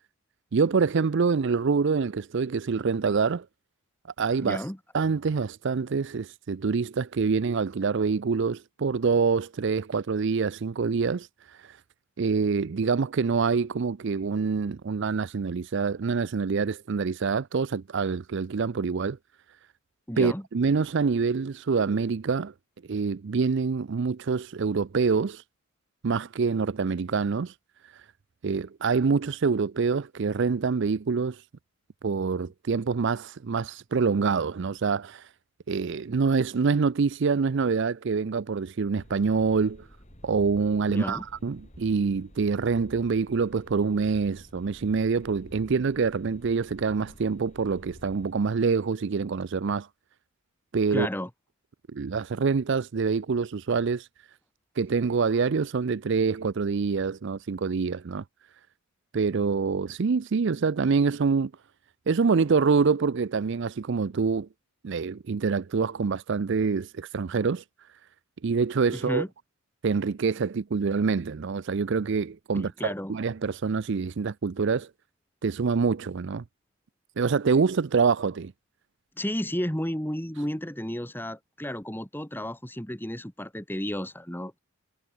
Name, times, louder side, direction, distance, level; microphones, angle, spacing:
voice 1, 0.5-3.5 4.2-4.6 4.9-11.3 12.2-19.2 20.2-22.5 22.9-25.4 26.0-27.5 28.4-31.4 32.0-35.3 35.7-39.8 40.2-49.9 50.7-51.1 51.9-54.1 54.8-58.2 59.1-61.5 62.1-64.5 64.8-67.6 68.4-69.2 69.8-74.9 75.4-76.4 77.2-78.5, right 5 dB, 55° right, 0.4 m, -26 dB
voice 2, 4.4-4.8 20.1-20.4 40.9-41.2 50.9-51.3 68.9-69.3 72.6-73.1 79.2-84.6, equal, 10° left, 2.3 m, -32 dB
sound 1, 38.9-48.3, equal, 30° left, 7.1 m, -51 dB
head